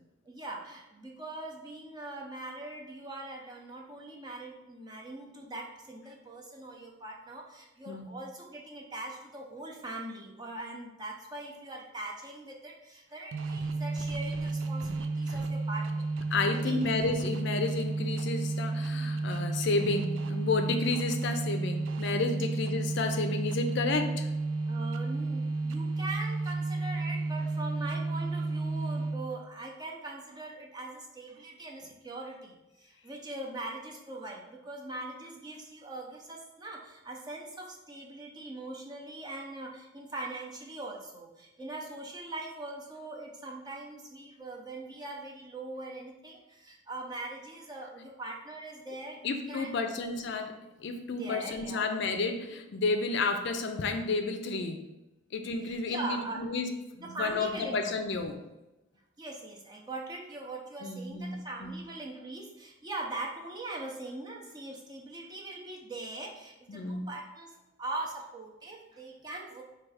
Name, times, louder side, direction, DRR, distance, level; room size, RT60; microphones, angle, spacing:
voice 1, 0.2-16.1 16.6-16.8 24.7-50.0 51.1-51.9 55.6-56.4 57.0-58.0 59.2-69.6, right 2 dB, 20° right, -1 dB, 0.6 m, -41 dB
sound 1, 13.3-29.4, right 3 dB, 65° right, 0.3 m, -32 dB
voice 2, 16.3-24.3 49.2-50.5 50.8-54.8 55.3-56.7 57.0-58.4 60.8-61.8 66.7-67.1, left 3 dB, 55° left, 6 dB, 0.4 m, -31 dB
4.5 x 2.3 x 4.8 m, 1.0 s
head